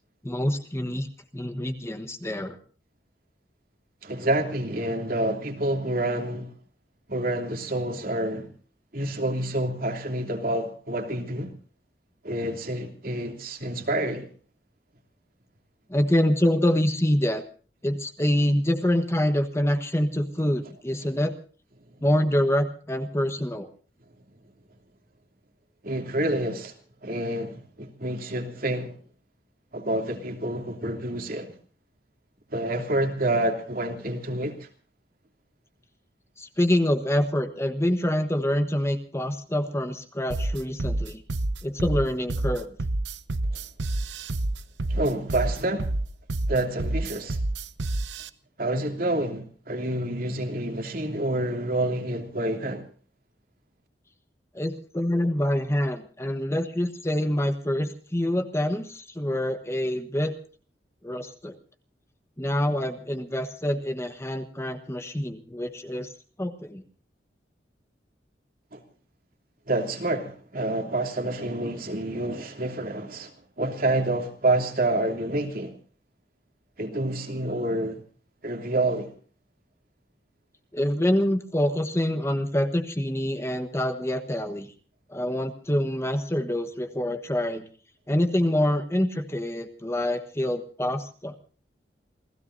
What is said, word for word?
most unique ingredients there. Exactly, and uh, people who run who run the stalls are usually so passionate about what they do. It's it's inspiring. I can totally see that. It's a different kind of connection to food, isn't it? More direct and personal. It really is, and it makes you think about the people who produce it, the effort that went into it. Speaking of effort, I've been trying to learn to make pasta from scratch recently. It's a learning curve. Oh, pasta? That's ambitious. How is it going? Are you using a machine or rolling it by hand? It's started by hand, and let's just say my first few attempts were a bit rustic. Now I've invested in a hand crank machine, which is helping. That's smart. Uh, pasta machine makes a huge difference. What kind of pasta are you making? Fettuccine or ravioli? I've been focusing on fettuccine and tagliatelle. I want to master those before I try anything more intricate like field pasta.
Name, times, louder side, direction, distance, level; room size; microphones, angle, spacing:
voice 1, 0.2-1.1 1.3-2.6 15.9-17.4 17.8-21.3 22.0-23.7 36.4-41.2 41.6-42.7 54.5-60.3 61.0-61.6 62.4-66.1 66.4-66.8 80.7-84.7 85.1-87.7 88.1-91.4, left 1 dB, 15° left, 1.3 m, -26 dB
voice 2, 4.0-6.5 7.1-8.5 8.9-11.5 12.2-14.3 25.8-26.7 27.0-28.9 29.7-31.5 32.5-34.7 44.9-45.9 46.5-47.4 48.6-52.8 68.7-68.8 69.7-73.3 73.6-75.7 76.8-78.0 78.4-79.1, right 1 dB, 55° right, 2.9 m, -28 dB
sound 1, 40.3-48.3, right 2 dB, 90° right, 0.9 m, -28 dB
28.5 x 17.0 x 2.7 m
head